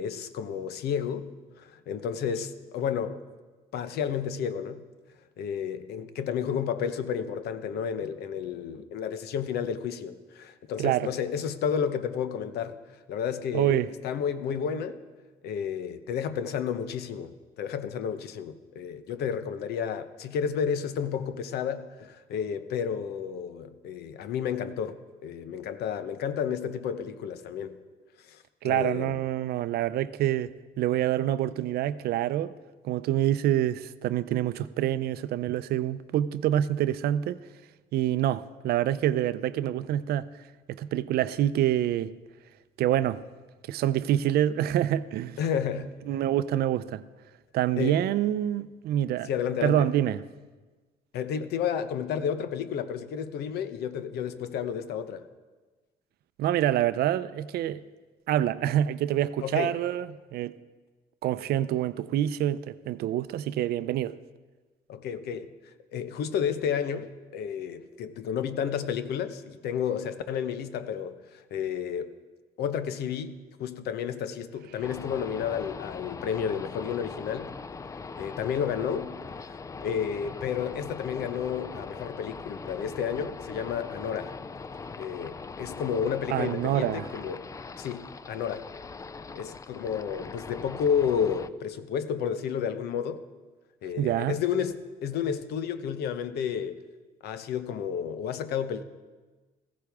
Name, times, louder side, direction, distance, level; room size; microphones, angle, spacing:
voice 1, 0.0-3.2 3.7-4.8 5.4-12.8 13.1-15.0 15.4-27.8 28.2-29.2 45.4-45.9 47.8-48.0 49.2-49.9 51.1-55.2 59.4-59.8 64.9-65.5 65.9-72.1 72.6-77.6 78.2-84.3 85.0-87.5 87.8-88.6 89.3-93.2 93.8-96.8 97.2-98.8, left 7 dB, 70° left, 0.9 m, -31 dB
voice 2, 10.8-11.1 13.5-13.9 28.6-30.5 30.8-32.5 32.8-37.4 37.9-40.3 40.7-42.1 42.8-43.2 43.7-45.4 46.1-47.0 47.5-49.3 49.6-50.2 56.4-57.8 58.3-60.6 61.2-64.2 86.3-87.1 94.0-94.4, right 12 dB, 70° right, 0.5 m, -26 dB
sound 1, 74.8-91.5, left 4 dB, 20° left, 0.4 m, -41 dB
15.5 x 15.0 x 3.5 m
cardioid pair, 110°, 17 cm